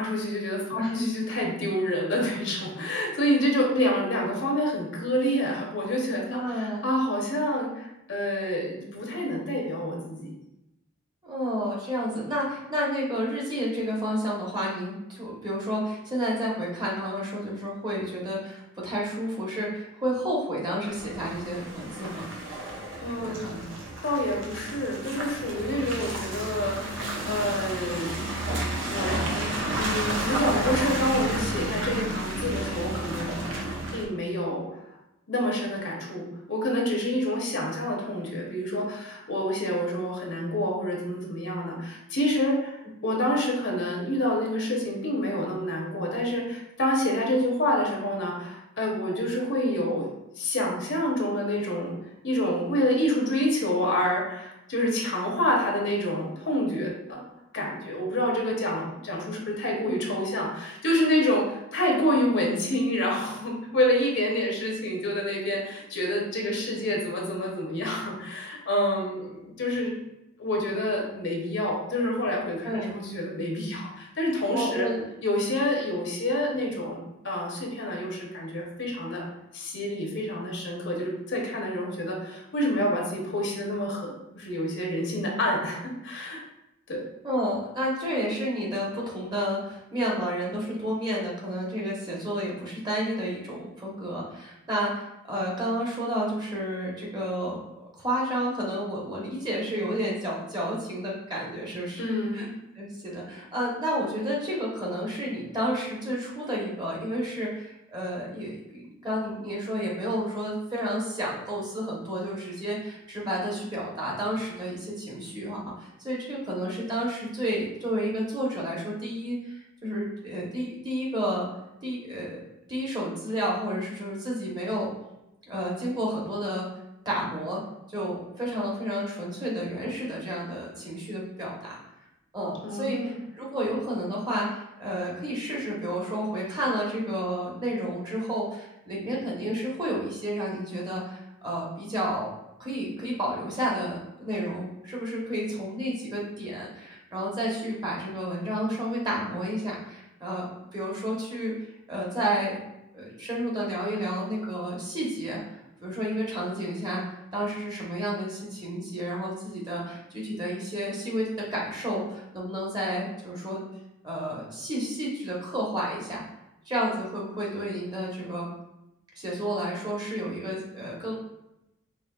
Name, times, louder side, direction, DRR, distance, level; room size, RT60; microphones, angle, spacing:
voice 1, 0.0-10.3 22.5-23.4 24.0-28.3 28.8-33.4 33.9-34.7 35.3-42.7 43.0-50.1 50.4-51.9 52.2-57.2 57.5-69.9 70.4-74.9 75.2-79.2 79.5-86.4 86.9-87.0 102.0-102.5 132.6-133.1, left 1 dB, 60° left, 0 dB, 0.9 m, -28 dB
voice 2, 0.7-1.1 6.3-6.8 11.2-22.3 23.2-23.7 59.8-60.1 72.6-72.9 74.5-75.0 87.2-97.6 98.0-102.0 102.3-102.5 102.7-121.5 121.8-122.4 122.7-124.9 125.5-126.7 127.0-127.6 127.9-131.7 132.3-142.3 142.6-152.6 152.9-155.4 155.8-163.6 164.0-166.2 166.6-168.5 169.2-171.1, equal, 20° right, -4 dB, 1.0 m, -31 dB
Car passing by / Engine, 20.9-34.0, right 1 dB, 75° right, 0.8 m, -32 dB
5.0 x 3.0 x 2.3 m, 0.89 s
head